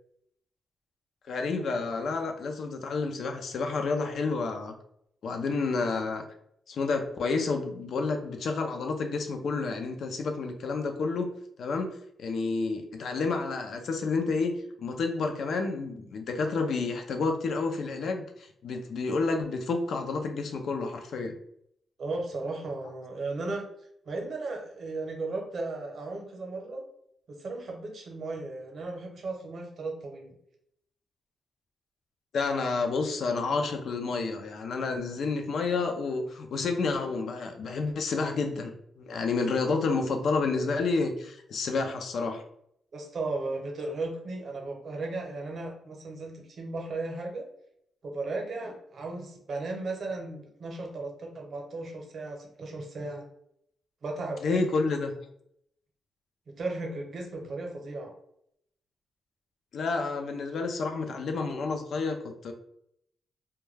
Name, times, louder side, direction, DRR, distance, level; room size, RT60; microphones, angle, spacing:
voice 1, 1.3-4.7 5.2-6.2 6.7-11.3 11.6-11.9 12.2-21.3 32.3-42.4 54.4-55.1 59.7-62.5, left 4 dB, 70° left, 5 dB, 0.4 m, -30 dB
voice 2, 22.0-23.7 24.1-26.8 27.3-30.4 42.9-47.4 48.0-53.3 54.0-54.6 56.5-58.1, right 2 dB, 60° right, 1 dB, 0.7 m, -35 dB
2.2 x 2.2 x 3.2 m, 0.73 s
cardioid pair, 85°, 0 cm